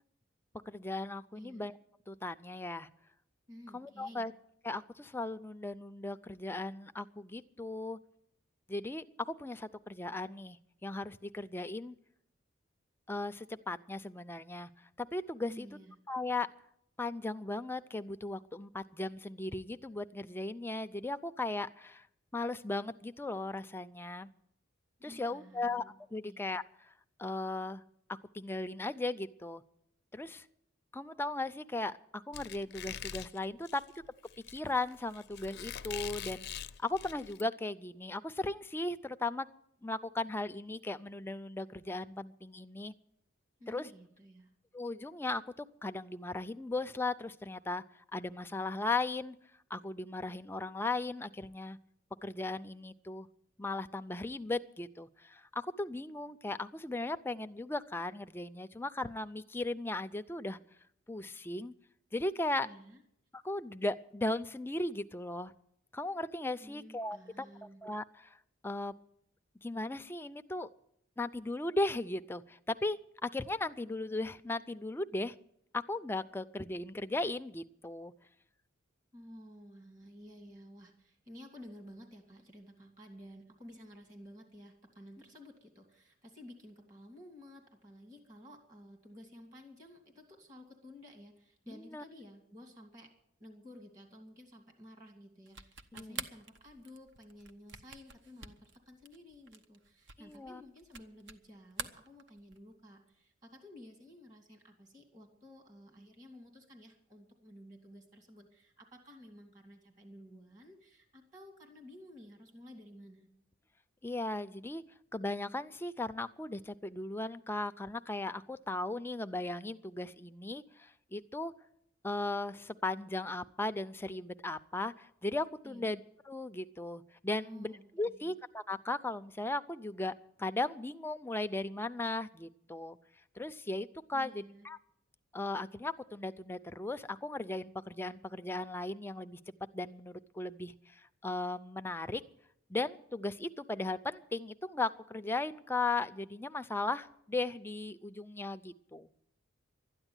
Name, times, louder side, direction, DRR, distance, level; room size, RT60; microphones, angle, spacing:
voice 1, 0.7-1.7 2.1-2.9 3.7-4.3 4.6-8.0 8.7-12.0 13.1-14.7 15.0-15.7 16.1-16.5 17.0-22.1 22.3-24.3 25.0-25.8 26.1-26.9 27.2-27.8 28.3-29.6 30.1-30.4 30.9-33.8 34.5-36.5 36.8-39.5 39.8-42.9 43.7-43.9 44.7-45.4 45.8-47.8 48.1-49.4 49.7-51.8 52.2-53.3 53.6-60.6 61.1-61.7 62.1-62.7 63.3-65.5 65.9-67.5 67.8-68.4 68.6-68.9 69.6-70.7 71.2-75.3 75.7-78.1 91.7-92.0 95.9-96.2 100.2-100.6 114.0-114.8 115.1-121.5 122.0-126.0 126.3-130.1 130.4-133.0 133.4-134.8 135.3-139.4 139.7-142.2 142.7-149.1, left 2 dB, 10° left, 10 dB, 0.5 m, -37 dB
voice 2, 1.4-1.7 3.5-4.3 15.4-16.0 25.0-25.9 26.2-26.4 43.6-44.5 62.6-63.0 66.6-67.8 79.1-93.1 93.4-113.3 125.6-125.9 127.4-128.3 134.1-134.7, equal, 40° right, 3 dB, 2.5 m, -53 dB
Squeak, 32.3-37.4, left 9 dB, 60° left, 0.5 m, -44 dB
sound 1, 95.5-101.4 101.7-102.7, right 5 dB, 60° right, 0.9 m, -46 dB
12.5 x 10.0 x 8.9 m, 0.73 s
head